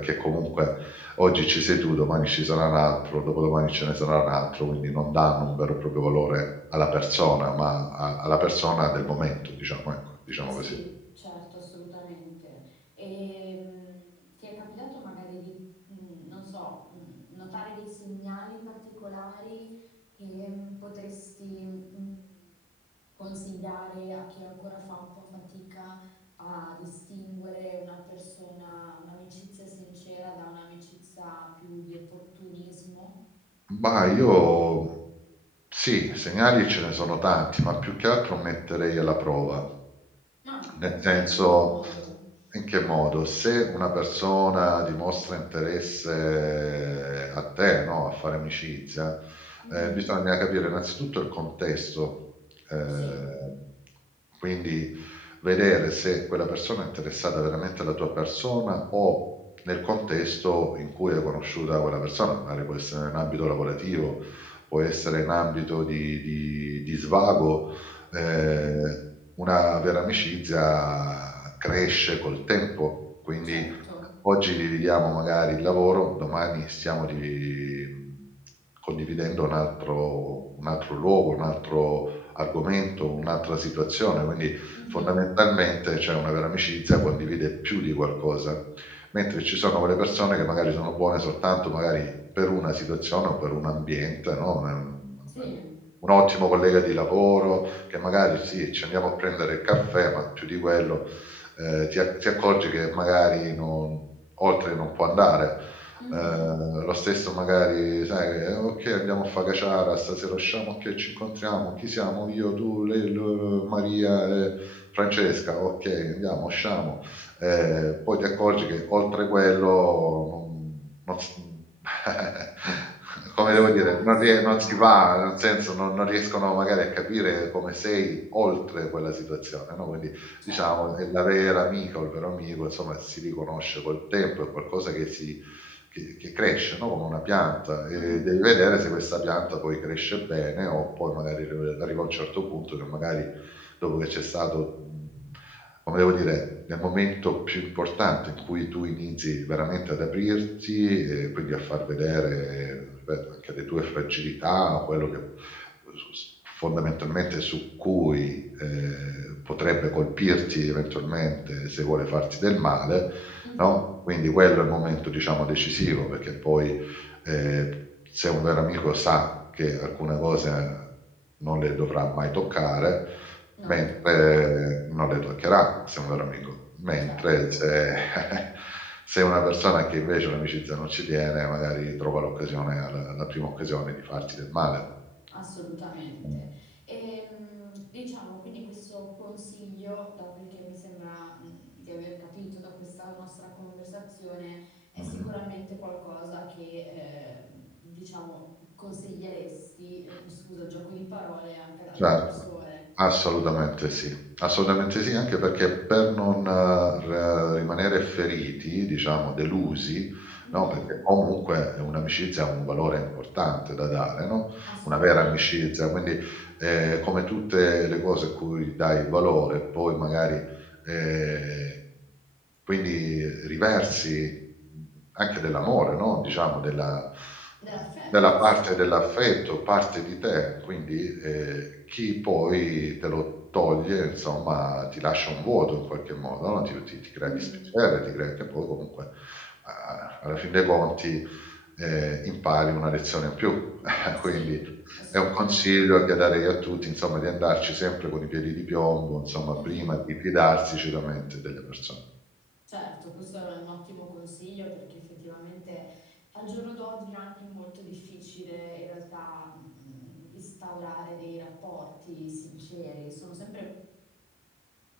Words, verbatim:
che comunque oggi ci sei tu, domani ci sarà un altro, dopodomani ce ne sarà un altro, quindi non danno un vero e proprio valore alla persona, ma a, alla persona del momento, diciamo, ecco, diciamo così. Sì, certo, assolutamente. E, mh, ti è capitato magari di, mh, non so, mh, notare dei segnali particolari che mh, potresti mh, consigliare a chi ancora fa un po' fatica a distinguere una persona, un'amicizia sincera da un'amicizia più di opportunismo? Ma io sì, segnali ce ne sono tanti, ma più che altro metterei alla prova. Ah, Nel cioè in che senso, modo? in che modo? Se una persona dimostra interesse a te, no, a fare amicizia, eh, Mhm. bisogna capire innanzitutto il contesto, Sì, eh, quindi vedere se quella persona è interessata veramente alla tua persona o nel contesto in cui hai conosciuta quella persona, magari può essere in ambito lavorativo, può essere in ambito di, di- di svago, eh, una vera amicizia cresce col tempo, quindi certo. oggi dividiamo magari il lavoro, domani stiamo di- condividendo un altro, un altro luogo, un altro argomento, un'altra situazione, quindi Mhm. fondamentalmente c'è una vera amicizia, condivide più di qualcosa, mentre ci sono quelle persone che magari sono buone soltanto magari per una situazione o per un ambiente, no? Un, Sì, un ottimo collega di lavoro che magari sì, ci andiamo a prendere il caffè, ma più di quello eh, ti, ac- ti accorgi che magari non- oltre non può andare. Mhm. Eh, lo stesso magari, sai, eh, ok, andiamo a fare caciara, stasera usciamo, ok, ci incontriamo, chi siamo? Io, tu, lei, lui, Maria, e Francesca, ok, andiamo, usciamo. Eh, poi ti accorgi che oltre quello non, non s- come non devo si dire, va, non, rie- non si insomma. va, nel senso non, non riescono magari a capire come sei oltre quella situazione, no? Quindi diciamo è Certo. la vera amica o il vero amico, insomma, si riconosce col tempo, è qualcosa che si che, che cresce, no? Come una pianta e devi Mhm. vedere se questa pianta poi cresce bene o poi magari arriva a un certo punto che magari dopo che c'è stato, mh, come devo dire, nel momento più importante in cui tu inizi veramente ad aprirti e quindi a far vedere, ripeto, anche le tue fragilità, quello che fondamentalmente su cui eh, potrebbe colpirti eventualmente se vuole farti del male, no? Mhm. Quindi quello è il momento, diciamo, decisivo, perché poi eh, se un vero amico sa che alcune cose non le dovrà mai toccare, Non le toccherà, mentre non le toccherà se è un vero amico, mentre certo. se, se è una persona che invece l'amicizia non ci tiene, magari trova l'occasione, la, la prima occasione di farti del male. Mm. Assolutamente. E, diciamo, quindi questo consiglio, da quel che mi sembra mh, di aver capito da questa nostra conversazione, è Mhm. sicuramente qualcosa che, ehm, diciamo, consiglieresti, eh, scusa il gioco di parole, anche ad altre Certo. persone. Assolutamente sì, assolutamente sì, anche perché per non eh, re- rimanere feriti, diciamo, delusi, no? Perché Mhm. comunque un'amicizia ha un valore importante da dare, no? Una vera Assolutamente. amicizia, quindi eh, come tutte le cose a cui dai valore, poi magari eh, quindi riversi anche dell'amore, no? Diciamo della, della Dell'affetto, parte sì. dell'affetto, parte di te, quindi eh, chi poi te lo toglie, insomma, ti lascia un vuoto in qualche modo, no? Ti, ti- ti crea Mhm. dispiacere, ti crea che poi comunque eh, alla fin dei conti eh, impari una lezione in più. Quindi Sì, è un consiglio assolutamente. che darei a tutti, insomma, di andarci sempre con i piedi di piombo, insomma, prima Mhm. di fidarsi ciecamente delle persone. Certo, questo è un ottimo consiglio perché effettivamente al giorno d'oggi è anche molto difficile in realtà mm, instaurare dei rapporti sinceri. Sono sempre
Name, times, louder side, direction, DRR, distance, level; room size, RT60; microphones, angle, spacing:
voice 1, 0.0-6.4 6.7-10.0 10.3-10.6 33.7-34.9 35.7-39.6 40.8-41.9 42.5-52.1 52.7-53.5 54.4-59.2 59.6-68.9 69.4-72.9 73.3-73.6 74.2-78.2 78.8-95.2 96.0-104.0 104.4-120.8 121.1-163.8 164.1-167.7 168.1-170.9 171.4-173.4 173.7-184.8 186.2-186.4 195.0-195.3 202.0-202.2 203.0-210.7 211.1-221.8 222.7-224.3 224.7-224.8 225.1-227.5 228.1-233.2 233.5-237.3 237.7-243.6 243.8-244.6 244.9-250.0 250.2-252.0, equal, 10° right, 2 dB, 1.0 m, -25 dB
voice 2, 10.5-10.9 11.2-15.5 15.9-19.9 20.2-22.4 23.2-33.1 40.4-42.5 49.6-50.1 52.9-53.2 68.3-68.9 73.4-74.1 84.7-85.2 95.3-95.8 106.0-106.5 123.4-125.1 130.4-131.0 137.9-138.5 163.4-163.8 173.6-174.5 177.0-177.7 185.3-198.4 198.8-202.0 202.4-202.9 210.4-210.9 214.7-215.3 227.6-228.8 237.2-237.6 244.3-246.0 249.5-250.0 252.7-263.7, equal, 40° left, -5 dB, 3.8 m, -41 dB
13.5 x 5.4 x 4.1 m, 0.86 s
head